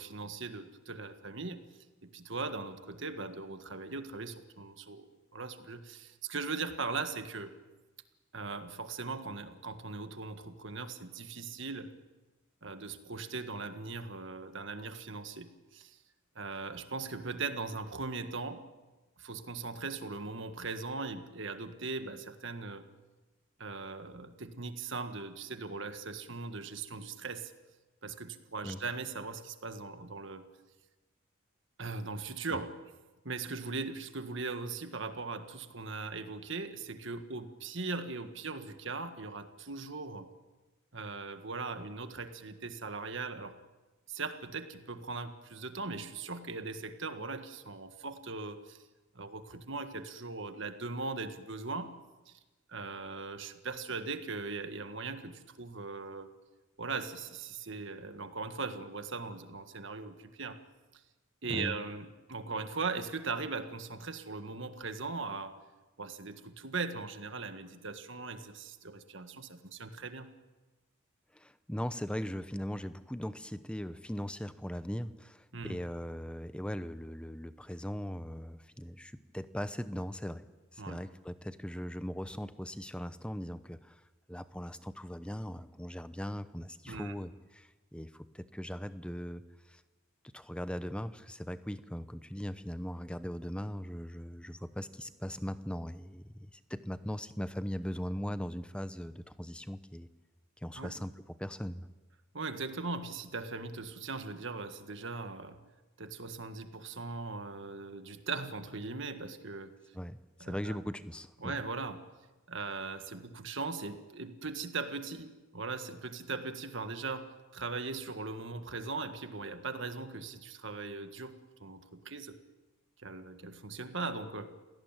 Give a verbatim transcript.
financier de toute la famille. Et puis toi, d'un autre côté, bah, de retravailler, de travailler sur ton... Sur, voilà, sur le jeu. Ce que je veux dire par là, c'est que euh, forcément, quand on est, quand on est auto-entrepreneur, c'est difficile euh, de se projeter dans l'avenir, euh, d'un avenir financier. Euh, je pense que peut-être dans un premier temps, il faut se concentrer sur le moment présent et, et adopter bah, certaines euh, techniques simples de, tu sais, de relaxation, de gestion du stress, parce que tu ne pourras jamais savoir ce qui se passe dans, dans, le, euh, dans le futur. Mais ce que je voulais, ce que je voulais dire aussi par rapport à tout ce qu'on a évoqué, c'est qu'au pire et au pire du cas, il y aura toujours euh, voilà, une autre activité salariale. Alors, certes, peut-être qu'il peut prendre un peu plus de temps, mais je suis sûr qu'il y a des secteurs voilà, qui sont en fort euh, recrutement et qu'il y a toujours de la demande et du besoin. Euh, je suis persuadé qu'il y a, il y a moyen que tu trouves... Euh, voilà, si, si, si c'est... Mais encore une fois, je vois ça dans le, dans le scénario le plus pire. Et euh, encore une fois, est-ce que tu arrives à te concentrer sur le moment présent à... bon, c'est des trucs tout bêtes. En général, la méditation, l'exercice de respiration, ça fonctionne très bien. Non, c'est vrai que je, finalement, j'ai beaucoup d'anxiété euh, financière pour l'avenir. Hmm. Et, euh, et ouais, le, le, le, le présent, euh, je suis peut-être pas assez dedans, c'est vrai. C'est ouais. vrai qu'il faudrait peut-être que je, je me recentre aussi sur l'instant en me disant que là, pour l'instant, tout va bien, qu'on gère bien, qu'on a ce qu'il faut. Hmm. Et il faut peut-être que j'arrête de, de trop regarder à demain, parce que c'est vrai que oui, comme, comme tu dis, hein, finalement, à regarder au demain, je, je, je vois pas ce qui se passe maintenant. Et c'est peut-être maintenant aussi que ma famille a besoin de moi dans une phase de transition qui est qui en soit ouais. simple pour personne. Oui, exactement. Et puis si ta famille te soutient, je veux dire, c'est déjà euh, peut-être soixante-dix pour cent euh, du taf, entre guillemets, parce que... Ouais, c'est vrai que j'ai beaucoup de chance. Ouais, ouais. voilà. Euh, c'est beaucoup de chance. Et, et petit à petit, voilà, c'est petit à petit, enfin déjà, travailler sur le moment présent. Et puis, bon, il n'y a pas de raison que si tu travailles dur pour ton entreprise, qu'elle qu'elle fonctionne pas. Donc, euh,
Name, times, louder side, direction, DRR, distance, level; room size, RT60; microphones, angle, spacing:
voice 1, 0.0-1.6 2.0-5.1 5.3-7.5 8.3-11.9 12.6-16.0 16.4-18.6 19.2-22.8 23.6-27.5 28.0-30.4 31.8-32.8 33.2-40.3 40.9-43.6 44.1-48.8 49.2-51.9 52.3-52.4 52.7-56.3 56.8-60.6 60.9-61.0 61.4-65.6 66.0-70.3 75.5-75.8 80.8-81.0 86.9-87.1 100.8-100.9 102.3-105.6 106.0-109.7 110.4-110.8 111.4-112.0 112.5-122.3 123.0-124.5, right 4 dB, 60° right, 9 dB, 1.7 m, -39 dB
voice 2, 71.3-80.4 80.7-84.0 84.3-89.8 90.3-100.1 100.6-101.9 109.9-111.6, equal, 5° left, 13 dB, 0.8 m, -39 dB
27.5 x 17.5 x 9.0 m, 1.2 s
head